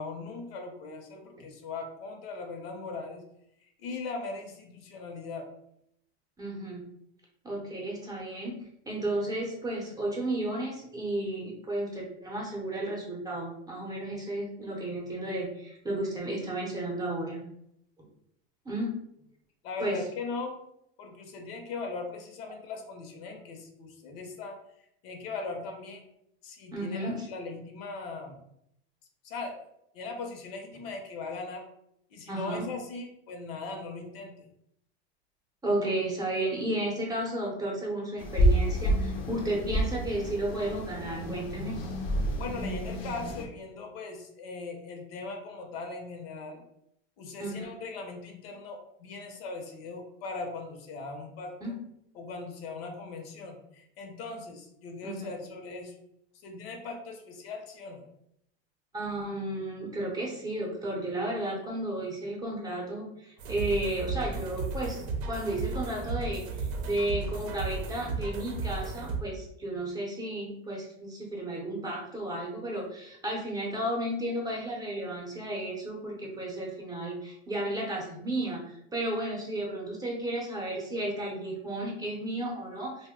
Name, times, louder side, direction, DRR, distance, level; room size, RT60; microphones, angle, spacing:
voice 1, 0.0-3.2 3.8-5.5 19.6-20.5 21.0-24.6 25.0-26.0 26.4-28.4 29.2-29.6 29.9-31.6 32.1-34.5 42.4-46.6 47.2-51.5 52.1-56.0 56.3-58.0, left 3 dB, 75° left, 3 dB, 0.8 m, -39 dB
voice 2, 6.4-6.8 7.4-17.4 18.0-18.1 18.6-19.0 19.8-20.0 26.7-27.3 32.3-32.7 35.6-41.8 47.4-47.7 51.6-51.8 55.0-55.3 58.9-78.6 78.9-83.1, right 1 dB, 10° right, -2 dB, 0.6 m, -33 dB
sound 1, 38.2-43.4, equal, 40° left, 0.5 m, -29 dB
sound 2, 63.4-69.2, right 3 dB, 50° right, 0.6 m, -34 dB
2.7 x 2.1 x 3.5 m, 0.76 s
supercardioid pair, 135°, 30 cm